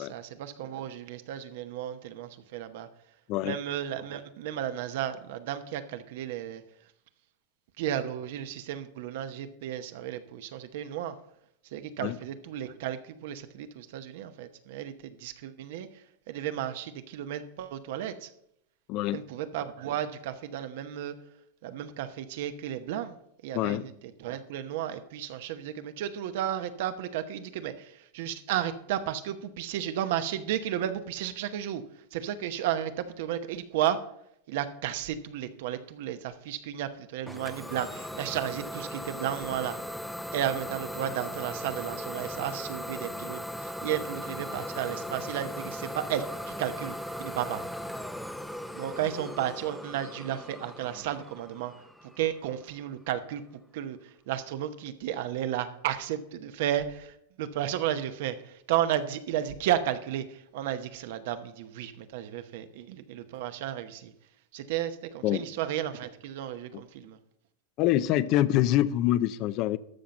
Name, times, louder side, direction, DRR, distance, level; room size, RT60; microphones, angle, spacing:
voice 1, 0.0-2.9 3.4-6.6 7.8-11.2 11.7-18.3 19.1-21.1 21.6-23.2 23.4-23.9 24.2-31.8 32.1-34.0 34.5-39.8 40.3-47.6 48.7-51.7 52.2-53.4 53.7-64.1 64.5-67.2, right 11 dB, 65° right, 10 dB, 0.9 m, -33 dB
voice 2, 18.9-19.2 23.5-23.9 65.2-65.5 66.7-66.8 67.8-69.8, left 13 dB, 45° left, 16 dB, 0.5 m, -25 dB
Idling / Domestic sounds home sounds, 37.3-52.8, equal, ahead, 0.6 m, -38 dB
13.0 x 5.8 x 5.2 m, 0.75 s
supercardioid pair, 135°, 0 cm